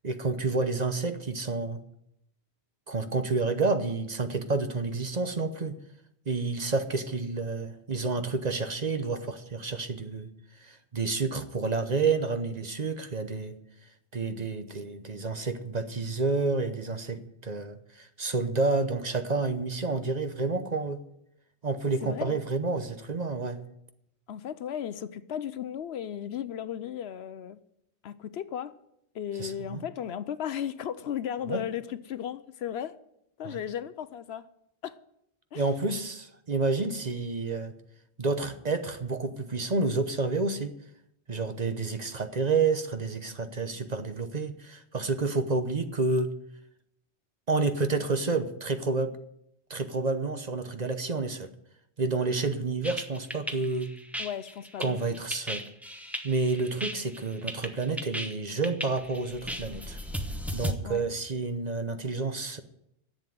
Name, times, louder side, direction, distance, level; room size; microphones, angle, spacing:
voice 1, 0.0-1.8 2.9-5.8 6.3-10.3 10.6-13.6 14.1-21.0 21.6-23.6 29.4-29.8 31.5-31.6 33.4-33.6 35.5-37.7 38.2-40.7 41.3-46.4 47.5-49.1 49.7-51.5 52.0-53.9 54.8-55.6 56.2-60.0 60.5-62.6, right 3 dB, 40° right, 0.9 m, -29 dB
voice 2, 22.0-22.4 24.3-27.6 28.0-28.8 29.1-33.0 33.4-34.5 34.8-35.0 35.5-35.6 54.2-55.2 60.8-61.0, left 9 dB, 65° left, 0.8 m, -35 dB
sound 1, 52.8-60.7, equal, ahead, 1.0 m, -36 dB
11.0 x 7.8 x 9.4 m
omnidirectional pair, 1.2 m